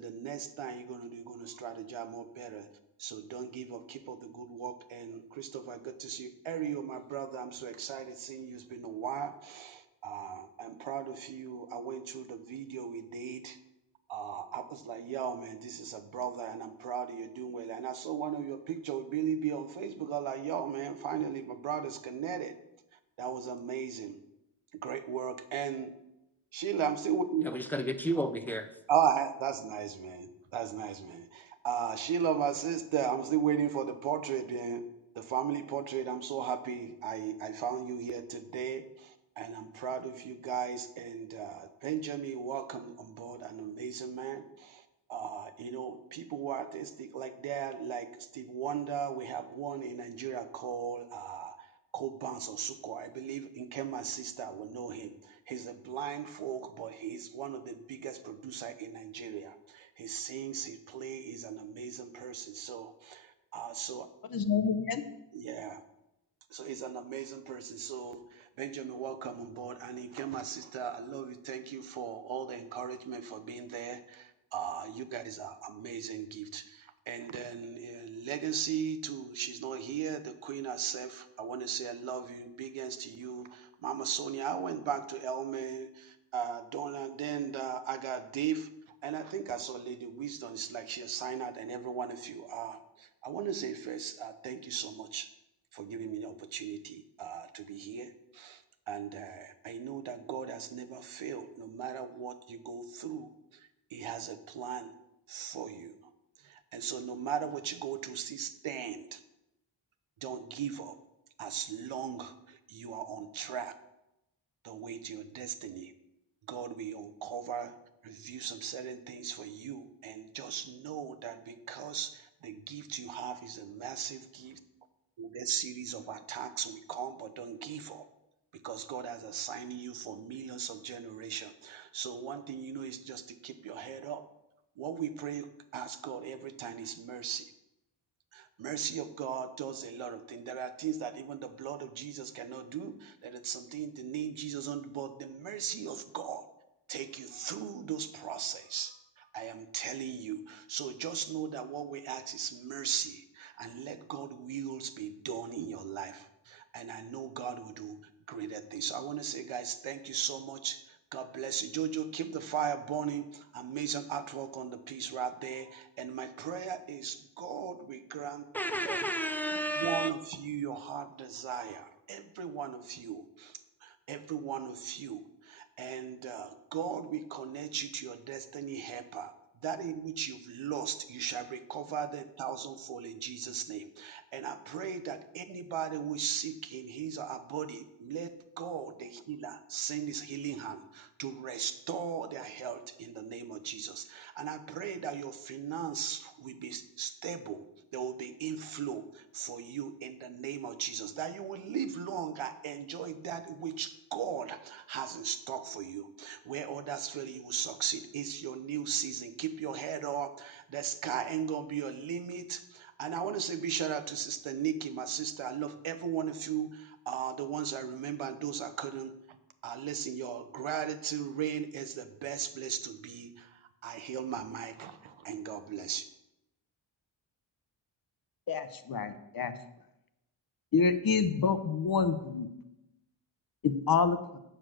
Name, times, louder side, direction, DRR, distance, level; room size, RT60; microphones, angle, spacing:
voice 1, 0.0-2.7 3.0-13.6 14.1-22.6 22.9-24.2 24.7-25.9 26.5-27.4 28.9-34.9 35.1-64.1 65.3-65.8 66.5-95.3 95.7-104.9 105.3-106.1 106.4-109.2 110.2-111.0 111.4-113.8 114.6-115.9 116.5-117.8 118.0-124.6 125.2-128.1 128.6-134.2 134.8-137.5 138.3-146.5 146.9-158.0 158.3-168.5 168.8-169.0 169.8-197.7 197.9-219.2 219.6-226.1, right 8 dB, 85° right, 10 dB, 0.9 m, -37 dB
voice 2, 27.5-28.7 168.5-170.1, right 1 dB, 5° left, 8 dB, 0.5 m, -32 dB
voice 3, 64.3-65.0 228.5-229.5 230.7-232.5 233.6-234.4, left 5 dB, 50° left, 11 dB, 0.8 m, -28 dB
7.6 x 6.8 x 6.3 m, 0.88 s
wide cardioid pair, 135°, 47 cm